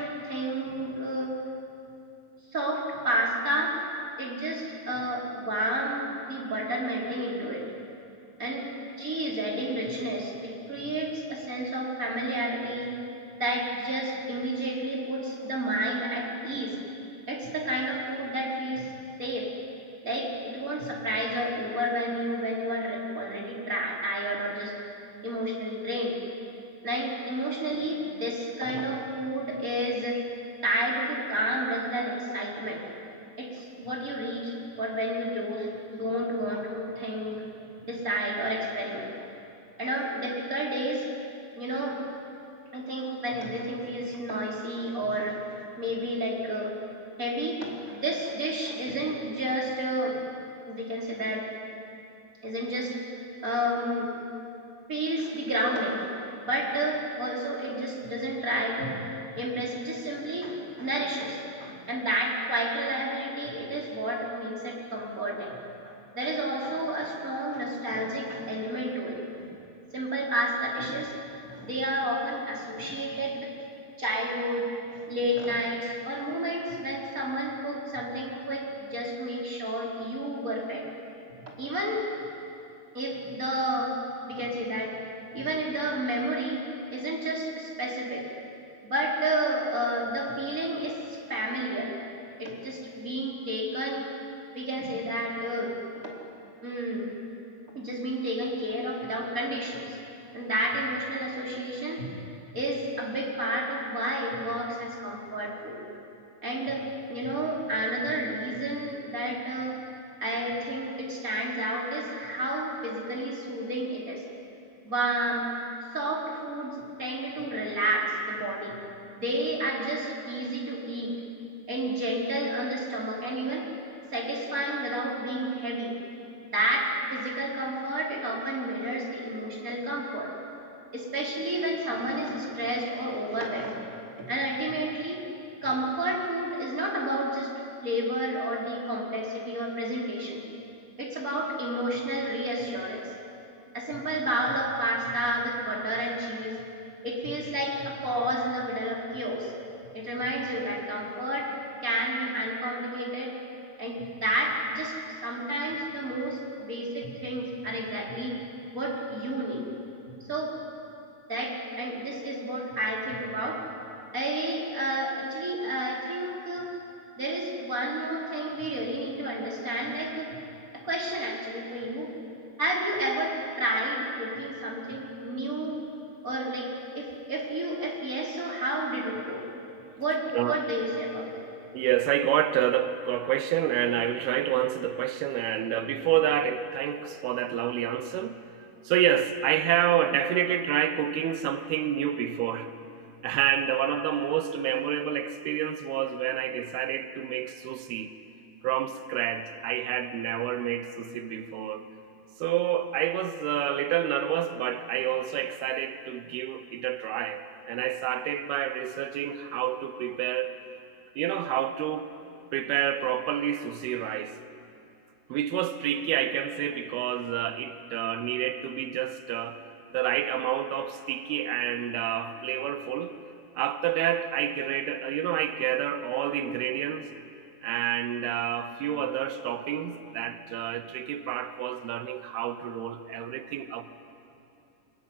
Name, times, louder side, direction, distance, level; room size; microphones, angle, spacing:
voice 1, 0.0-1.3 2.5-3.8 4.2-7.6 8.4-8.7 9.0-12.9 13.4-16.8 17.3-18.9 19.2-19.5 20.0-24.7 25.2-26.2 26.8-30.3 30.6-32.8 33.4-37.4 37.8-39.1 39.8-41.0 41.6-42.0 42.7-45.5 45.8-46.8 47.2-50.2 50.7-51.5 52.4-53.0 53.4-54.1 54.9-56.1 56.4-65.5 65.8-69.2 69.9-71.1 71.4-73.5 74.0-80.8 81.6-82.1 82.9-83.9 84.2-85.0 85.3-86.6 86.9-88.2 88.8-91.9 92.4-94.1 94.5-95.8 96.6-97.1 97.7-100.0 100.3-102.1 102.5-105.8 106.4-109.8 110.2-114.2 114.8-115.5 115.9-118.8 119.1-121.1 121.7-123.6 124.1-125.9 126.4-130.3 130.9-133.8 134.3-135.2 135.6-137.5 137.8-140.4 141.0-143.1 143.7-146.6 147.0-149.5 149.9-151.5 151.8-153.3 153.8-154.9 155.2-158.3 158.7-159.6 160.3-160.5 161.3-163.6 164.1-166.7 167.2-170.3 170.7-172.1 172.6-175.8 176.2-179.4 180.0-181.5, right 1 dB, 15° right, 4.5 m, -31 dB
voice 2, 180.3-180.6 181.7-192.7 193.2-198.2 198.6-201.9 202.4-210.5 211.2-212.1 212.5-214.4 215.3-219.6 219.9-223.1 223.6-227.1 227.6-233.9, right 11 dB, 80° right, 2.3 m, -28 dB
24.0 x 23.0 x 9.8 m
omnidirectional pair, 5.9 m